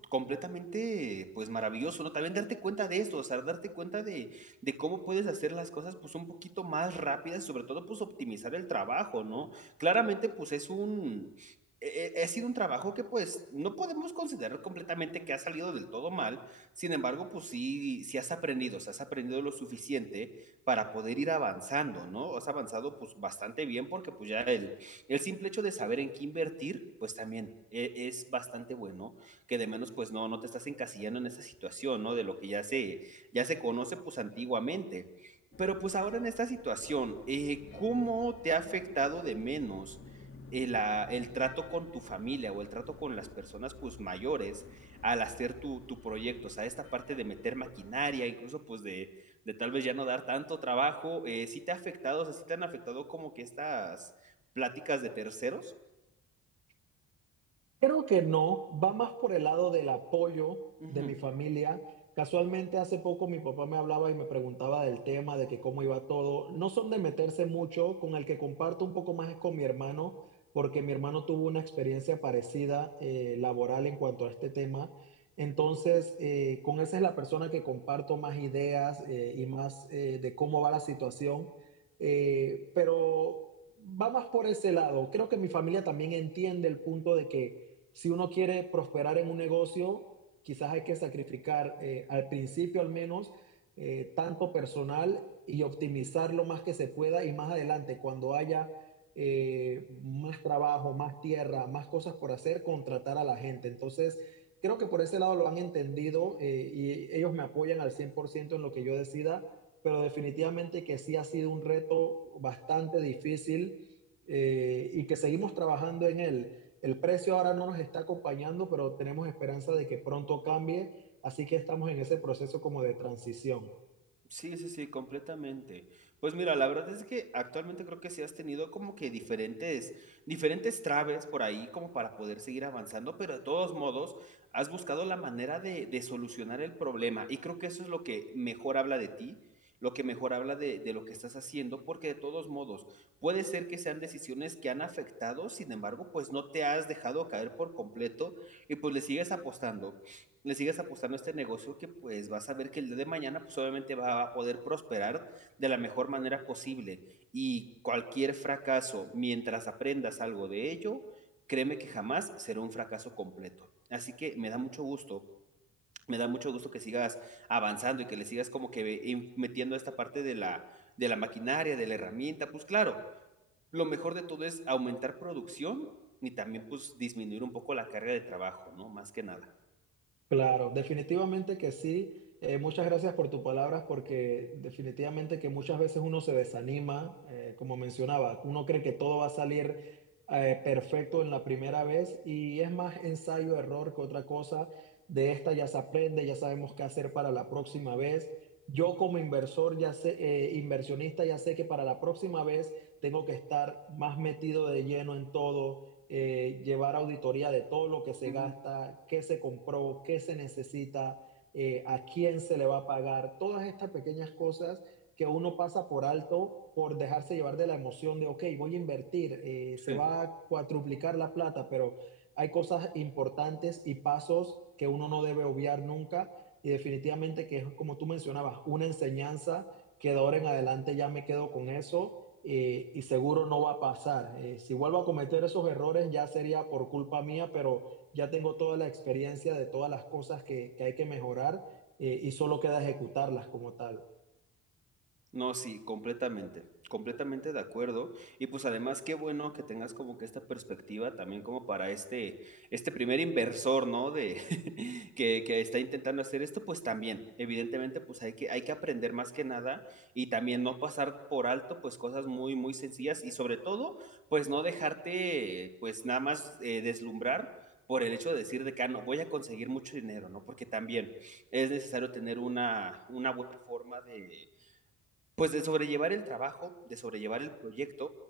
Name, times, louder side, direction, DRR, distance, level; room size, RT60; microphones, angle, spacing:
voice 1, 0.1-11.5 11.8-40.0 40.5-44.6 45.0-49.1 49.5-55.7 60.8-61.1 124.3-125.8 126.2-139.3 139.8-157.0 157.3-161.0 161.5-163.5 163.9-165.2 166.1-170.6 171.0-173.0 173.7-175.9 176.2-179.4 208.3-208.5 219.9-220.0 245.3-246.6 246.9-267.5 267.9-274.4 275.4-278.1, right 4 dB, 25° right, 7 dB, 2.7 m, -35 dB
sound 1, 35.5-48.2, left 4 dB, 45° left, 4.3 m, -52 dB
voice 2, 57.8-60.6 60.9-61.8 62.2-70.1 70.5-74.9 75.4-81.5 82.0-83.4 83.8-87.5 87.9-90.0 90.4-93.3 93.8-95.2 95.5-98.7 99.2-109.4 109.8-113.7 114.3-116.5 116.8-120.9 121.2-123.7 180.3-182.1 182.4-190.0 190.3-198.3 198.7-202.7 203.0-205.8 206.1-211.1 211.5-214.8 215.2-216.5 216.8-221.9 222.4-226.3 226.6-229.6 230.0-232.1 232.4-237.8 238.1-241.6 242.0-244.0, right 9 dB, 55° right, 8 dB, 1.4 m, -32 dB
29.5 x 23.0 x 8.3 m, 0.98 s
cardioid pair, 90°, 30 cm